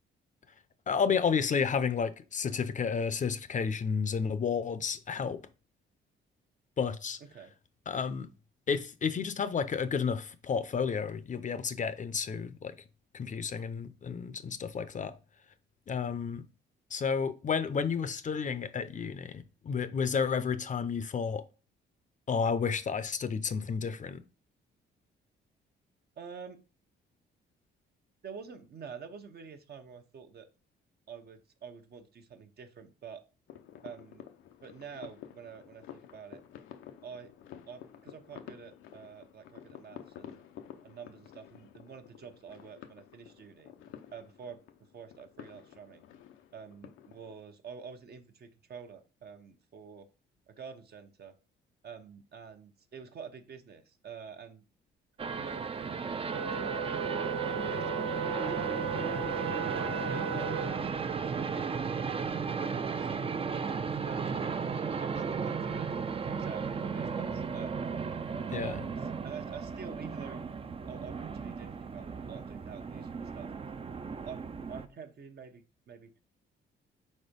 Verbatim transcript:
I mean, obviously, having like certificate uh, certifications and awards help, but Okay. um, if if you just have like a good enough portfolio, you'll be able to get into like computing and and, and stuff like that. Um, so when when you were studying at uni, w was there ever a time you thought, "Oh, I wish that I studied something different"? Um, there wasn't no, there wasn't really a time where I thought that I would I would want to do something different, but um, but now when I when I think about it, I I because I'm quite good at uh like quite good at maths and, and numbers and stuff, and, and one of the jobs that I worked when I finished uni, uh, before I, before I started freelance drumming, um, was I, I was an infantry controller um for a garden centre, um, and it was quite a big business, uh, and most people that I was working with they they they weren't particularly organised. Um, it was very centralised into into its own business, um, Yeah. and and I, I still, even though I, I wouldn't change anything about what I'm doing now, music and stuff, I'm I'm tempted maybe maybe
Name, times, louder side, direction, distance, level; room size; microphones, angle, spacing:
voice 1, 0.9-5.4 6.8-7.2 7.9-8.3 8.7-12.7 13.1-15.1 15.9-16.4 16.9-21.4 22.3-24.2 68.5-68.8, left 6 dB, 40° left, 0.6 m, -31 dB
voice 2, 7.2-7.5 26.2-26.6 28.2-30.5 31.1-33.2 33.8-34.3 34.6-36.4 37.0-37.3 37.7-40.4 40.8-43.7 44.1-46.0 46.5-50.1 50.5-51.3 51.8-54.7 55.3-57.3 57.6-59.4 59.8-62.3 62.7-64.5 65.0-67.9 68.6-68.9 69.2-70.4 70.9-73.5 74.2-76.2, right 6 dB, 55° right, 1.0 m, -48 dB
sound 1, 33.5-47.3, left 10 dB, 90° left, 0.7 m, -51 dB
sound 2, 55.2-74.9, right 5 dB, 30° right, 0.5 m, -35 dB
Wind instrument woodwind instrument, 56.3-60.9, right 5 dB, 75° right, 0.5 m, -36 dB
4.3 x 4.3 x 5.2 m
cardioid pair, 90°, 20 cm